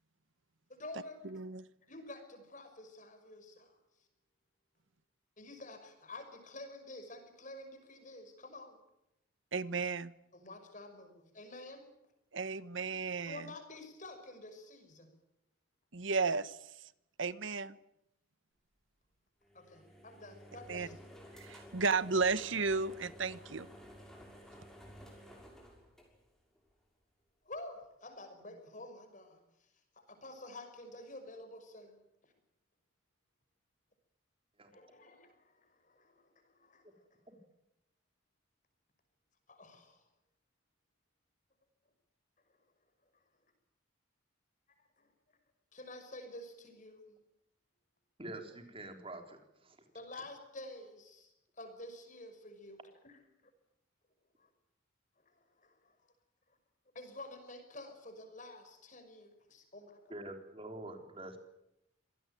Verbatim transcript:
So don't Thank you, Lord. You got to prophesy of yourself. And you say, I declare this, I declare and decree this. Come on. Amen. And watch God move. Amen. Amen. You will not be stuck in this season. Yes. Amen. Okay, I'm done. God Amen. Bless you. God bless you and thank you. Woo! I'm about to break. Oh my God. Apostle Hopkins, are you available, sir? Oh. Can I say this to you? Yes, you can, prophet. The last days of this year for you is going to make up for the last ten years. Oh my God. Yes, Lord. Bless.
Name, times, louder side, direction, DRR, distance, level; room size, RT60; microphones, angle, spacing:
voice 1, 0.7-1.2 1.9-3.8 5.4-8.8 10.3-11.9 13.2-15.2 19.5-21.0 27.5-32.0 34.7-37.1 39.5-40.0 45.0-45.1 45.7-47.2 49.9-53.5 54.4-54.5 55.3-56.0 56.9-60.2, left 2 dB, 40° left, 6 dB, 5.8 m, -50 dB
voice 2, 1.3-1.6 9.5-10.1 12.3-13.5 15.9-16.6 17.2-17.7 20.7-20.9 21.4-23.7, right 4 dB, 70° right, 16 dB, 1.1 m, -33 dB
sound 1, 19.4-26.7, equal, 5° left, 6.2 m, -54 dB
voice 3, 48.2-49.4 49.6-49.8 60.1-61.4, right 1 dB, 25° right, 5 dB, 3.8 m, -46 dB
26.5 x 18.5 x 9.2 m, 0.85 s
head